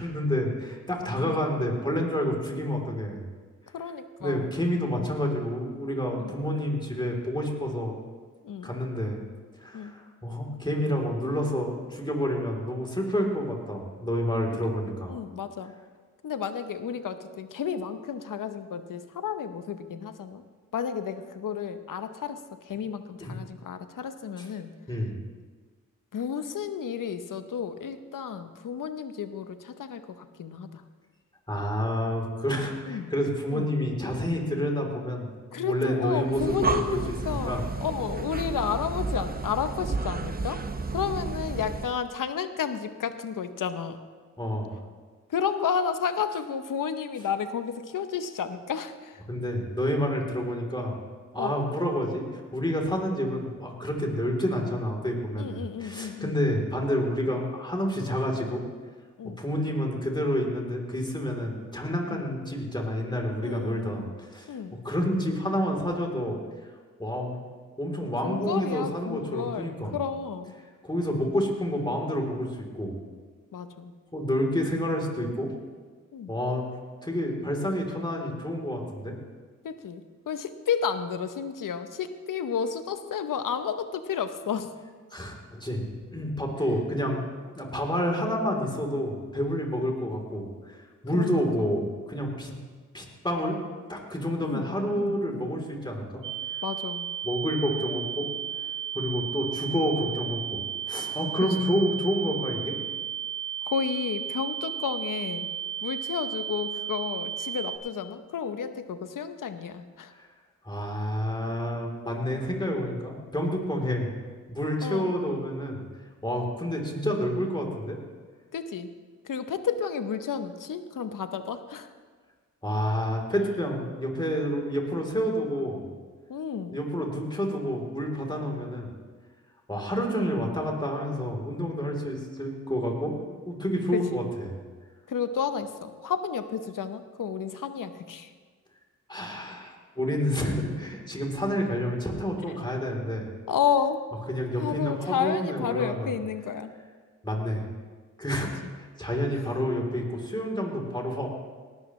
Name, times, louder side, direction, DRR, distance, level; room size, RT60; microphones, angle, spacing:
voice 1, 0.0-3.2 4.2-8.0 8.6-9.2 9.6-15.2 23.2-23.3 24.4-24.5 24.9-25.1 31.5-37.0 37.2-37.6 44.4-44.8 49.3-51.0 51.3-58.7 59.4-64.5 64.8-66.4 67.0-67.4 67.8-69.9 70.8-73.0 74.1-75.5 76.3-76.7 77.0-79.2 85.1-92.6 92.9-93.6 93.9-96.2 97.2-98.3 98.9-100.6 100.9-102.8 110.1-110.3 110.6-114.1 114.5-115.8 116.2-118.0 122.6-125.9 126.7-128.9 129.7-133.2 133.5-134.5 139.1-143.3 144.3-146.1 147.2-147.7 148.2-151.3, equal, 15° left, 1 dB, 3.4 m, -29 dB
voice 2, 3.7-4.5 6.2-6.4 8.4-8.7 9.7-9.9 15.1-15.7 16.2-20.4 20.7-24.7 26.1-30.8 32.9-33.1 33.5-33.7 35.5-40.6 40.9-44.0 45.3-49.2 51.4-51.5 55.4-56.4 59.2-59.4 62.1-62.3 63.4-64.2 64.5-64.8 68.2-70.5 73.5-73.9 76.1-76.3 79.6-84.7 91.1-91.7 94.4-95.6 96.6-97.1 101.6-101.7 103.7-105.5 105.8-110.1 114.8-115.1 118.5-118.9 119.2-121.9 126.3-126.8 133.9-134.0 135.1-138.3 143.5-144.1 144.6-146.7, left 7 dB, 75° left, 10 dB, 0.8 m, -32 dB
Breathing, 36.2-42.0, right 4 dB, 30° right, 0.9 m, -32 dB
sound 1, 96.2-107.8, right 9 dB, 80° right, 3.3 m, -34 dB
18.5 x 12.0 x 3.2 m, 1.5 s
cardioid pair, 50°, 33 cm